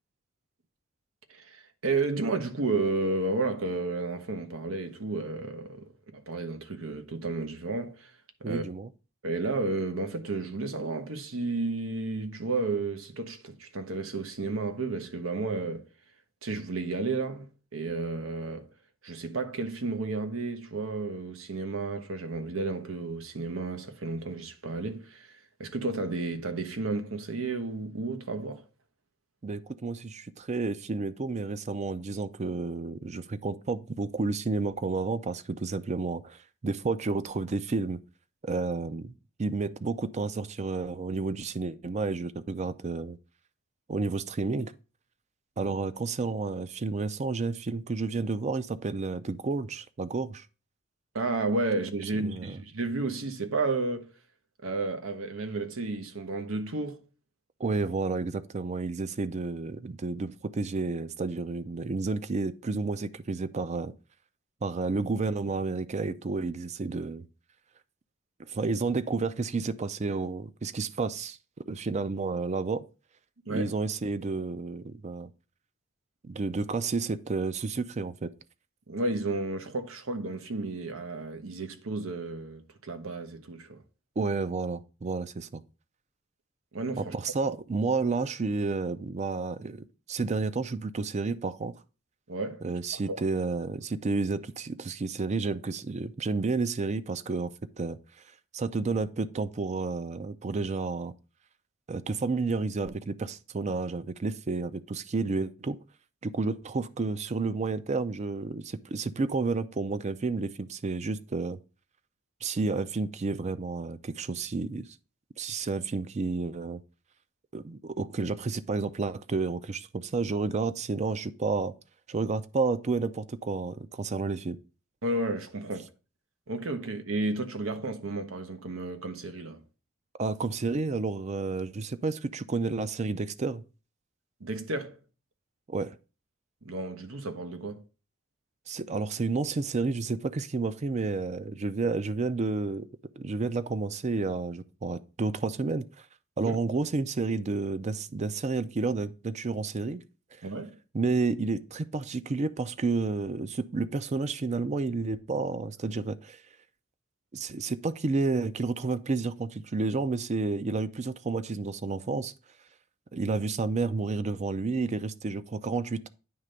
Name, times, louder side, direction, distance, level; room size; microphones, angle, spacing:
voice 1, 1.3-8.1 8.4-8.6 9.2-15.8 16.4-18.7 19.0-25.3 25.6-28.6 51.1-54.1 54.6-57.0 73.5-73.7 78.9-83.8 86.7-87.1 92.3-92.6 92.9-93.2 125.0-125.9 126.5-129.6 134.4-135.0 136.6-137.8 146.4-146.6 150.4-150.8, right 3 dB, 90° right, 1.0 m, -32 dB
voice 2, 8.4-8.9 29.4-38.0 38.4-39.1 39.4-43.2 43.9-44.7 45.6-50.5 52.2-52.6 57.6-63.9 64.6-67.3 68.5-71.4 71.7-72.8 73.5-75.3 76.2-78.3 84.2-85.6 87.0-91.8 92.6-98.0 98.5-101.1 101.9-105.8 106.2-111.6 112.4-114.9 115.4-116.8 117.5-121.7 122.1-124.6 130.2-133.6 135.7-136.0 138.7-142.9 143.2-145.9 146.4-150.0 150.9-156.4 157.3-162.3 163.1-166.1, right 3 dB, 35° right, 0.4 m, -31 dB
9.5 x 3.3 x 5.1 m
head